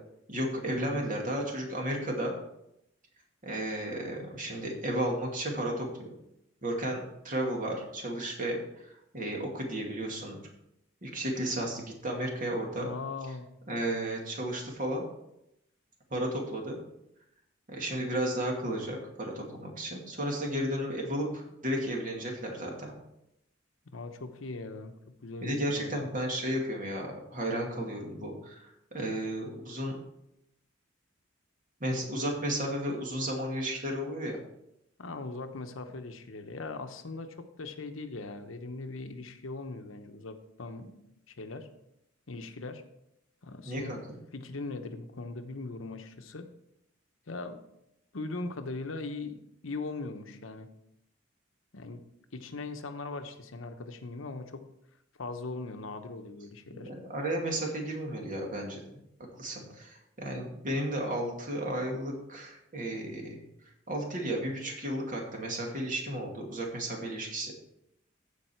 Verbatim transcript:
Yok, evlenmediler. Daha çocuk Amerika'da. Ee, şimdi ev almak için para topluyor. Work and Travel var. Çalış ve e, oku diye biliyorsundur. Yüksek lisanslı gitti Amerika'ya, orada Aa, e, çalıştı falan. Para topladı. E, şimdi biraz daha kalacak para toplamak için. Sonrasında geri dönüp ev alıp direkt evlenecekler zaten. aa çok iyi ya. Çok güzel Bir de fikir gerçekten ya. ben şey yapıyorum ya, hayran kalıyorum bu. E, uzun mes uzak mesafe ve uzun zaman ilişkileri oluyor ya. Ha, uzak mesafe ilişkileri. Ya aslında çok da şey değil ya. Verimli bir ilişki olmuyor bence uzaktan şeyler, ilişkiler. Ha, Niye senin kanka? fikrin nedir bu konuda bilmiyorum açıkçası. Ya duyduğum kadarıyla iyi iyi olmuyormuş yani. Yani geçinen insanlar var işte senin arkadaşın gibi ama çok fazla olmuyor. Nadir oluyor böyle şeyler. Araya mesafe girmemeli ya, bence de. Haklısın. Yani benim de altı aylık eee altı değil ya, bir buçuk yıllık hatta mesafe ilişkim oldu. Uzak mesafe ilişkisi.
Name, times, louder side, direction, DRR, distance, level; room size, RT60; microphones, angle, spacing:
voice 1, 0.3-2.3 3.4-6.1 6.6-8.6 9.1-10.4 11.0-12.9 13.7-15.0 16.1-16.8 17.7-22.9 25.4-30.0 31.8-34.4 43.7-44.2 56.7-58.8 59.4-63.4 63.9-67.5, right 1 dB, 40° right, 0 dB, 2.4 m, -33 dB
voice 2, 12.8-13.5 23.9-26.1 35.0-41.0 41.3-41.7 42.3-42.8 43.4-44.0 44.3-46.5 47.3-47.6 48.1-50.7 51.7-52.0 52.3-54.7 55.2-56.9, left 3 dB, 75° left, 7 dB, 0.9 m, -40 dB
15.0 x 5.2 x 4.5 m, 0.82 s
head